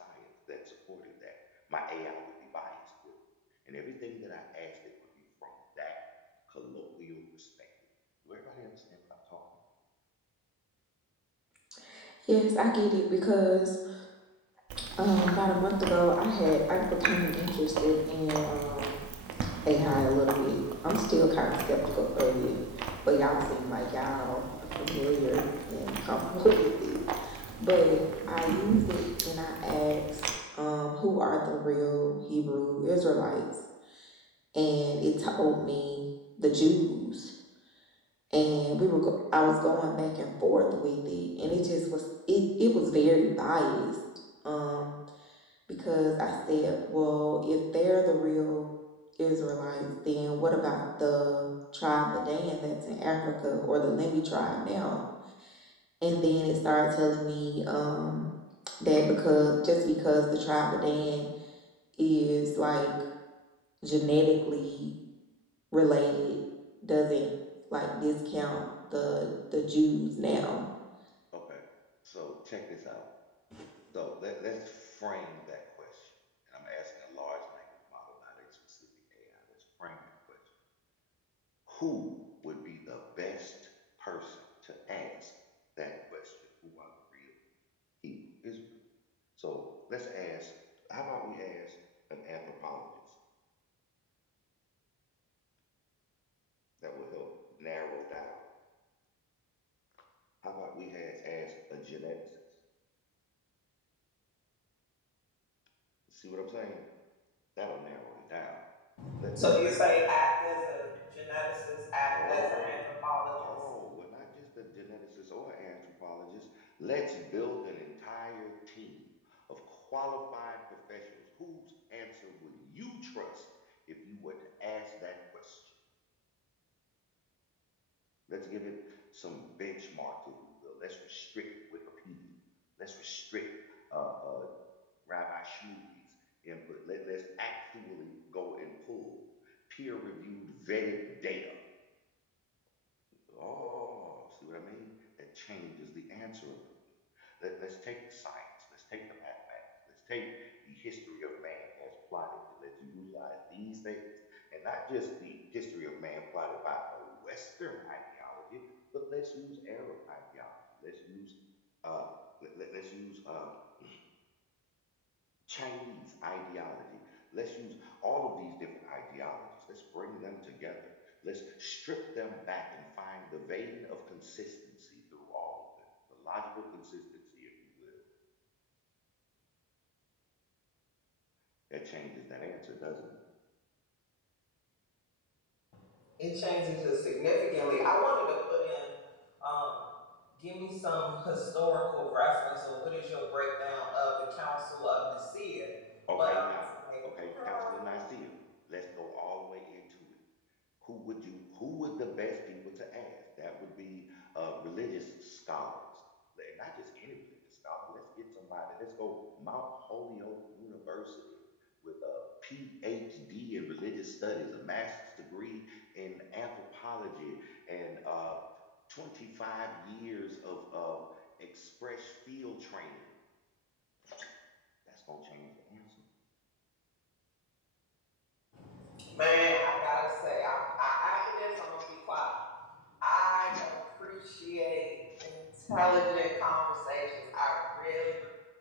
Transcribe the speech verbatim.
science that supported that, my A I would be biased with it. And everything that I asked it would be from that colloquial perspective. Do everybody understand what I'm talking about? Yes, I get it, because um, about a month ago, I had I became interested in um, A I a little bit. I'm still kind of skeptical of it, but y'all seem like y'all are familiar and comfortable with it. But I use it and I ask, um, who are the real Hebrew Israelites? And it told me the Jews. And we were, go- I was going back and forth with it, and it just was, it, it was very biased, um, because I said, well, if they're the real Israelites, then what about the tribe of Dan that's in Africa, or the Levi tribe now? And then it started telling me um, that because just because the tribe of Dan is like genetically related doesn't like discount the the Jews now. Okay, so check this out. So let, let's frame that question. And I'm asking a large language model, not a specific A I. Let's frame that question. Who would be the best person to ask that question? Who are the real Hebrew Israel? So let's ask, how about we ask an anthropologist? That will help narrow down. How about we had ask a geneticist? See what I'm saying? That'll narrow it down. Let, So let, you say act as a geneticist, act as an anthropologist. Oh, well, not just a geneticist or anthropologist. Let's build an entire team of qualified professionals. Whose answer would you trust if you were to ask that question? Let's give it some benchmarks, if you will. Let's restrict Wikipedia. Let's restrict uh, uh, Rabbi Shmuley's input. Let, let's actually go and pull peer-reviewed, vetted data. Oh, see what I mean? That changes the answer of it. Let, let's take the science. Let's take the mathematics. Let's take the history of man as plotted. Let's utilize these things. And not just the history of man plotted by a Western ideology, but let's use Arab ideology. Let's use uh, let, let, let's use uh, Chinese ideology. Let's use all of these different ideologies. Let's bring them together. Let's strip them back and find the vein of consistency through all of them. The logical consistency, if you will. That changes that answer, doesn't it? It changes it significantly. I wanted to put in, um, give me some historical reference, or what is your breakdown of the Council of Nicaea? Okay, um, now, okay, Council of Nicaea. Let's go all the way into it. Who would you? Who would the best people to ask? That would be uh, religious scholars, not just any religious scholar. Let's get somebody. Let's go Mount Holyoke University with a P H D in religious studies, a master's degree in anthropology, and uh, twenty-five years of uh, express field training. That's gonna change the answer. Man, I gotta say, I, I, after this, I'm gonna be quiet. I appreciate intelligent conversations. I really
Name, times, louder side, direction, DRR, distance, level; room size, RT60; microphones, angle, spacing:
voice 1, 0.0-1.4 1.7-3.1 3.7-4.8 5.4-6.0 6.5-7.7 8.3-9.0 9.3-9.4 71.3-71.6 72.0-73.0 73.9-76.1 76.5-77.6 77.9-78.8 79.1-79.4 79.8-80.0 80.3-80.4 81.7-82.1 82.4-83.7 84.0-85.3 85.8-86.4 86.6-87.3 88.0-88.2 88.4-88.6 89.4-89.6 89.9-90.5 90.9-91.8 92.1-92.9 96.8-97.3 97.6-98.4 100.4-102.2 106.1-106.8 107.6-108.6 109.2-109.5 112.1-112.9 113.4-121.6 121.9-125.7 128.3-130.3 130.6-131.4 131.7-131.8 132.0-132.3 132.8-133.4 133.7-134.5 135.1-136.0 136.4-139.2 139.5-141.6 143.3-144.9 145.2-146.6 147.2-149.6 150.1-154.0 154.3-158.6 158.9-160.5 160.8-161.3 161.8-162.1 162.4-163.5 163.8-164.0 165.5-170.8 171.2-175.6 176.1-177.0 177.3-177.5 177.8-178.0 181.7-183.1 196.1-196.7 197.0-198.3 198.7-200.1 200.8-205.8 206.4-207.2 207.6-209.1 209.4-211.4 211.8-218.4 218.9-223.1 224.0-224.3 224.9-225.8 231.8-231.9 233.5-233.7 235.1-235.3, left 4 dB, 30° left, 4 dB, 0.5 m, -43 dB
voice 2, 11.8-14.0 15.0-19.0 19.6-20.6 20.8-25.4 25.7-28.0 28.3-30.2 30.6-33.4 33.9-34.1 34.5-36.0 36.4-37.3 38.3-42.0 42.3-44.0 44.4-44.9 45.8-48.7 49.2-55.0 55.4-55.6 56.0-58.3 58.8-61.3 62.0-62.9 63.8-64.9 65.7-66.4 66.8-67.3 67.7-70.6 73.5-73.6 109.4-109.5, equal, ahead, -3 dB, 0.9 m, -28 dB
Chewing mastication, 14.7-30.3, right 6 dB, 70° right, 0.5 m, -36 dB
voice 3, 109.0-112.7 113.0-113.5 186.2-188.9 189.4-189.8 190.4-195.7 196.2-196.4 196.9-197.0 197.3-198.0 228.5-232.4 233.0-233.7 234.0-235.0 235.2-235.4 235.7-238.3, left 2 dB, 75° left, -7 dB, 0.8 m, -31 dB
3.3 x 3.1 x 2.4 m, 1.2 s
cardioid pair, 45°, 41 cm